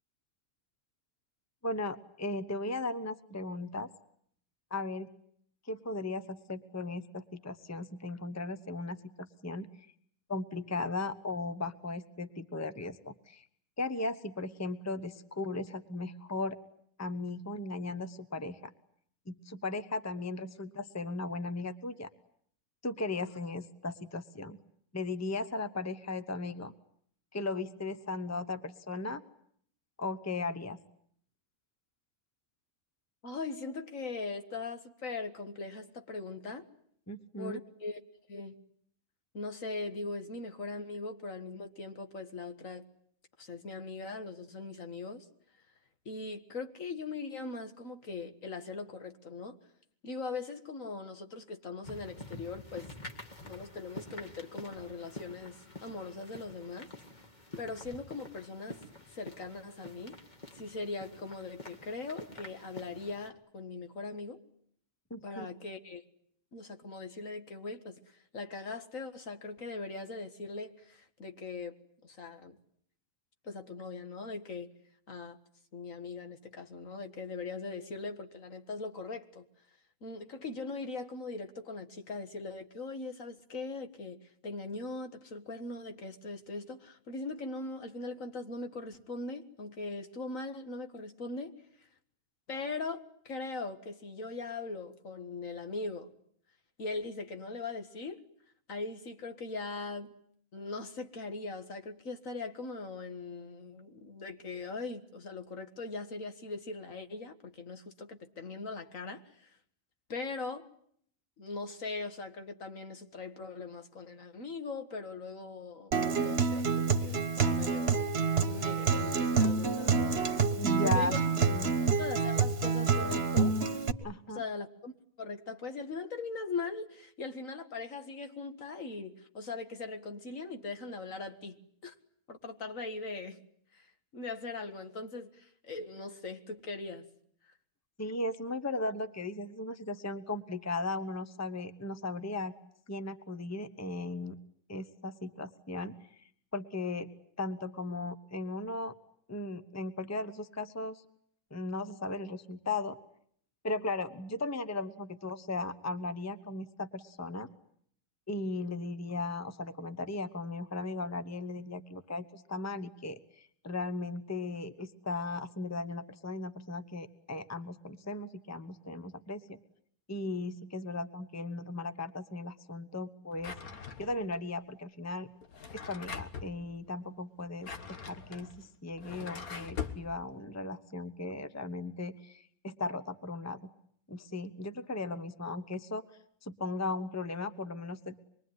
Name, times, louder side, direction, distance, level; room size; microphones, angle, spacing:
voice 1, 1.6-3.9 4.7-5.1 5.6-9.9 10.3-13.5 13.8-16.6 17.0-18.6 19.3-22.1 22.8-24.6 24.9-26.7 27.3-29.2 30.0-30.8 37.1-37.6 65.1-65.5 120.5-121.2 121.5-121.7 124.0-124.4 138.0-142.5 142.9-144.4 144.7-147.1 147.4-148.9 149.3-151.0 151.5-153.0 153.6-157.5 158.3-169.6 170.1-173.5 174.0-175.3 175.7-183.7 184.1-186.0 186.4-188.1, left 2 dB, 15° left, 1.0 m, -37 dB
voice 2, 33.2-36.6 37.4-38.0 38.3-38.6 39.3-42.8 43.4-45.3 46.1-49.6 50.0-52.9 53.4-56.9 57.6-58.8 59.1-60.2 60.5-64.4 65.2-66.0 66.5-71.8 72.0-72.6 73.4-74.7 75.1-75.4 75.7-79.4 80.0-91.6 92.5-96.1 96.8-98.2 98.7-100.2 100.5-109.5 110.1-110.7 111.4-118.1 118.5-120.2 120.8-121.3 122.0-123.5 124.3-124.9 125.2-131.9 132.3-133.4 133.7-137.1 137.4-137.5, left 3 dB, 65° left, 2.1 m, -40 dB
sound 1, 51.8-63.3, left 1 dB, 30° left, 2.3 m, -48 dB
Acoustic guitar, 115.9-123.9, right 5 dB, 45° right, 1.5 m, -28 dB
Drawer open or close, 173.4-174.4 175.4-176.5 177.4-180.0, left 7 dB, 85° left, 2.0 m, -42 dB
25.5 x 23.0 x 9.5 m
omnidirectional pair, 1.5 m